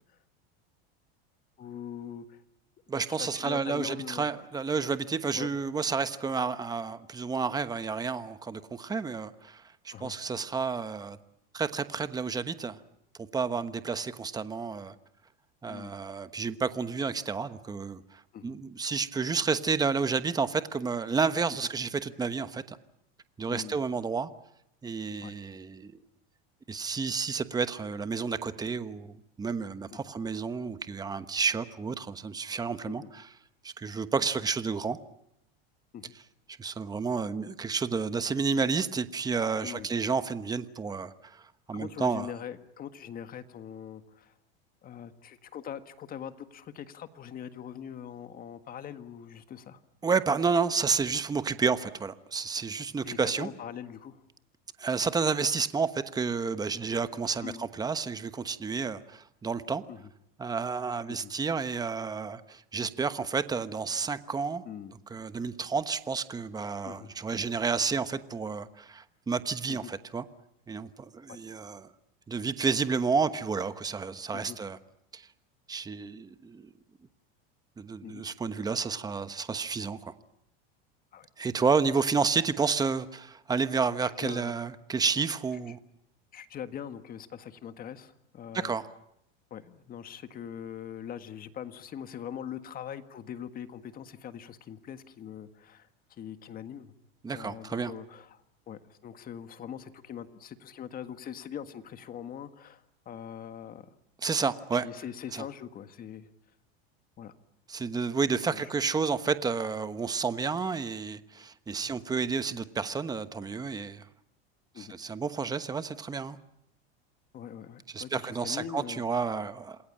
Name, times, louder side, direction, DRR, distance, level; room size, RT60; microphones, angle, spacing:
voice 1, 1.6-2.4 3.2-4.3 5.3-5.5 9.9-10.2 15.7-15.9 18.3-18.5 23.5-23.8 25.2-25.3 29.9-30.0 32.8-33.1 35.9-36.1 39.6-39.9 41.7-44.3 44.8-49.8 53.0-54.2 57.4-57.6 59.9-60.1 61.1-61.3 64.6-64.9 66.8-67.1 69.7-69.9 71.3-71.4 74.3-74.6 78.0-78.2 81.1-81.3 84.0-84.6 86.3-88.7 89.5-96.9 97.3-98.4 98.7-103.9 104.8-106.3 107.2-107.3 108.5-108.7 111.8-111.9 114.7-114.9 117.3-119.0, left 9 dB, 30° left, 10 dB, 1.7 m, -42 dB
voice 2, 2.9-11.2 11.5-12.8 13.2-14.9 15.6-22.8 23.4-24.3 24.8-26.0 26.7-33.3 33.6-35.0 36.6-42.3 50.0-53.5 54.8-59.8 60.4-64.6 65.1-70.2 70.7-71.9 72.3-74.8 75.1-75.3 75.7-76.7 77.8-80.1 81.4-85.8 88.5-88.8 97.2-97.9 104.2-104.9 105.3-105.4 107.7-114.1 114.8-116.4 117.9-119.8, right 5 dB, 10° right, 11 dB, 1.1 m, -30 dB
28.0 x 20.5 x 8.7 m, 0.80 s
supercardioid pair, 140°, 30 cm